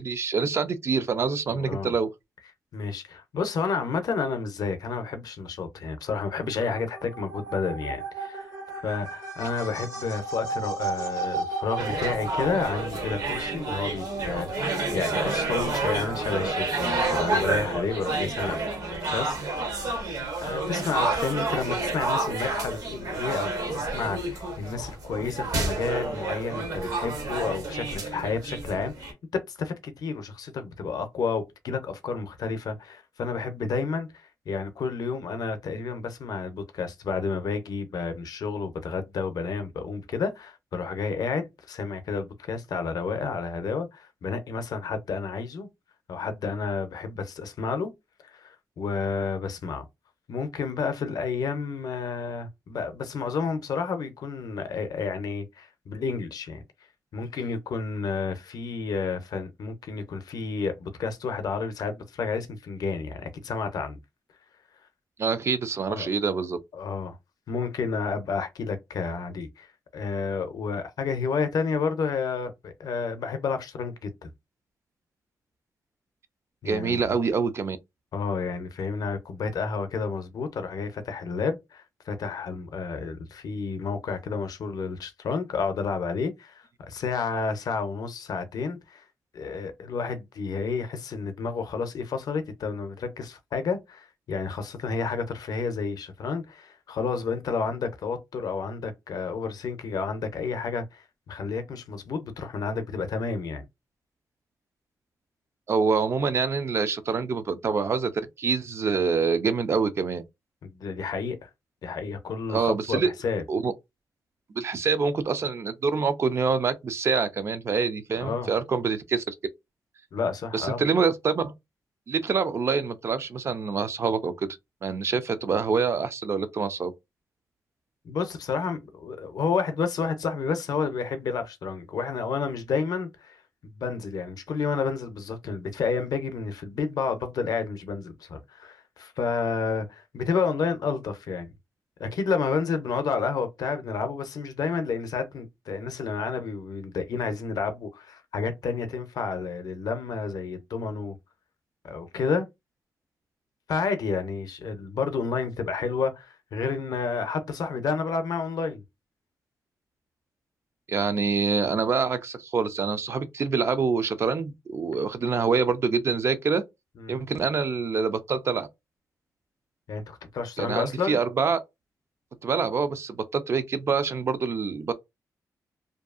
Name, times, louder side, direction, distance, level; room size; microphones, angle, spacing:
voice 1, 0.0-2.1 65.2-66.6 76.6-77.8 105.7-108.1 108.4-110.2 112.5-113.1 113.5-113.7 114.5-119.3 120.5-121.5 122.1-124.5 124.8-126.9 160.9-166.6 167.1-168.7 170.6-171.6 172.4-174.9, right 5 dB, 40° right, 0.3 m, -26 dB
voice 2, 1.5-1.9 2.7-8.5 8.8-18.6 19.1-20.0 20.4-45.7 46.1-47.9 48.2-49.8 50.3-56.6 57.1-64.0 65.9-66.1 66.7-67.2 67.5-69.7 69.9-74.3 76.6-77.1 78.1-89.0 89.3-103.6 110.6-111.5 111.8-113.4 118.2-118.5 120.1-120.8 128.0-141.5 142.0-151.1 151.8-152.5 153.7-158.8 167.0-167.2 169.9-171.2, left 5 dB, 70° left, 0.5 m, -30 dB
sound 1, 6.4-17.7, right 3 dB, 80° right, 1.4 m, -36 dB
sound 2, 11.8-29.1, right 2 dB, 60° right, 0.8 m, -29 dB
2.6 x 2.3 x 2.4 m
wide cardioid pair, 120°, 7 cm